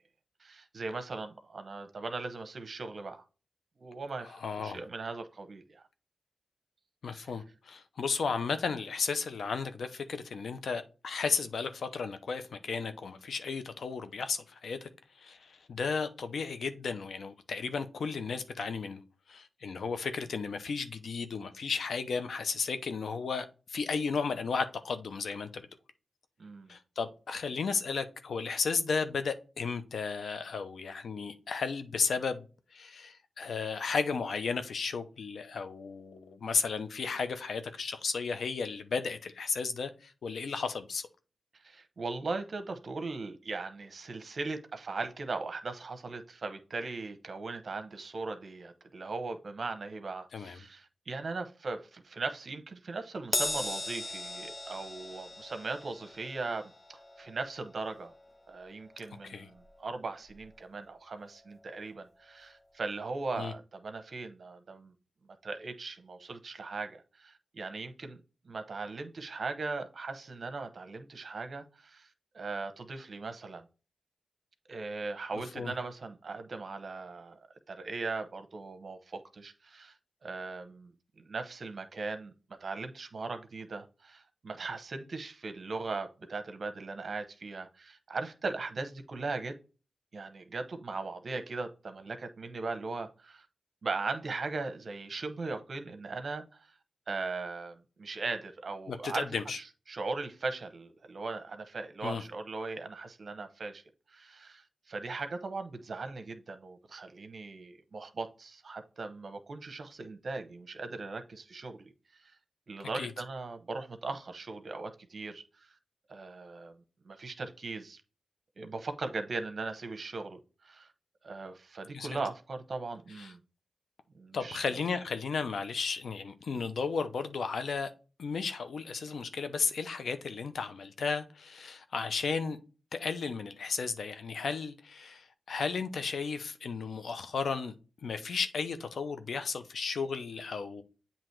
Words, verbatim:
زي مثلًا أنا طَب أنا لازم أسيب الشغل بقى، وما يفهموش شيئًا آه. من هذا القبيل يعني. مفهوم. بُص، هو عامةً الإحساس اللي عندك ده فكرة إن أنت حاسس بقى لك فترة إنك واقف مكانك وما فيش أي تطوّر بيحصل في حياتك، ده طبيعي جدًا ويعني وتقريبًا كل الناس بتعاني منه، إن هو فكرة إن ما فيش جديد وما فيش حاجة محسساك إن هو في أي نوع من أنواع التقدُّم زي ما أنت بتقول. إمم. طب خلّيني أسألك هو الإحساس ده بدأ إمتى أو يعني هل بسبب آآ حاجة معيّنة في الشغل أو مثلًا في حاجة في حياتك الشخصية هي اللي بدأت الإحساس ده والّا إيه اللي حصل بالضبط؟ والله تقدر تقول يعني سلسلة أفعال كده أو أحداث حصلت، فبالتالي كوّنت عندي الصورة ديّة، اللي هو بمعنى إيه بقى، تمام. يعني أنا ف ف في نفس يمكن في نفس المسمى الوظيفي أو مسميات وظيفية في نفس الدرجة، آآ يمكن أوكي. من أربع سنين كمان أو خمس سنين تقريبًا، فاللي إمم. هو طَب أنا فين؟ ده ده ما اترقيتش، ما وصلتش لحاجة، يعني يمكن ما اتعلمتش حاجة، حاسس إن أنا ما اتعلمتش حاجة آآ تضيف لي مثلًا، آآ حاولت إن مفهوم. أنا مثلًا أقدّم على ترقية برضه ما وفّقتش، آمم نفس المكان، ما اتعلّمتش مهارة جديدة، ما اتحسّنتش في اللغة بتاعة البلد اللي أنا قاعد فيها، عارف أنت الأحداث دي كلّها جات يعني جات مع بعضيها كده تملّكت منّي بقى اللي هو بقى عندي حاجة زي شِبه يقين إن أنا آآ مش قادر ما أو عارف أنت بتتقدّمش. ش شعور الفشل اللي هو أنا ف اللي هو إمم. شعور اللي هو إيه، أنا حاسس إن أنا فاشل. فدي حاجة طبعًا بتزعّلني جدًا وبتخلّيني مُحبَط، حتى ما باكونش شخص إنتاجي، مش قادر أركّز في شغلي، لدرجة أكيد. إن أنا باروح متأخّر شغلي أوقات كتير، آآ ما فيش تركيز، بافكّر جديًا إن أنا أسيب الشغل، آآ فدي يا كلّها ساتر! أفكار طبعًا إمم، طب مش خلّيني لطيفة. خلّينا معلش يعني ندوّر برضه على مش هاقول أساس المشكلة، بس إيه الحاجات اللي أنت عملتها عشان تقلل من الإحساس ده؟ يعني هل هل أنت شايف إنه مؤخرًا ما فيش أي تطوّر بيحصل في الشغل أو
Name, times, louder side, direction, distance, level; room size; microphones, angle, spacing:
voice 1, 0.4-3.2 3.8-5.8 7.1-7.3 26.4-26.7 41.5-58.1 58.5-64.9 65.4-68.2 68.4-73.6 74.7-77.4 77.7-79.9 80.2-82.3 82.6-89.5 90.1-93.5 93.8-96.7 97.1-103.8 104.1-112.4 112.7-115.7 116.1-116.7 117.0-118.0 118.6-120.9 121.2-123.4 124.1-124.6, right 3 dB, 60° right, 0.9 m, -39 dB
voice 2, 4.4-4.8 7.0-14.9 15.2-19.0 19.3-25.6 26.7-32.4 32.7-41.1 50.3-50.6 59.2-59.5 63.4-63.5 75.6-75.7 98.9-99.6 102.0-102.2 112.9-113.1 121.9-122.1 123.2-123.3 124.3-127.9 128.2-132.6 132.9-137.7 138.0-140.8, left 5 dB, 80° left, 0.7 m, -34 dB
Crash cymbal, 53.3-60.0 60.3-60.5 61.6-61.7, left 2 dB, 35° left, 0.6 m, -39 dB
7.9 x 2.9 x 4.4 m
cardioid pair, 60°, 0 cm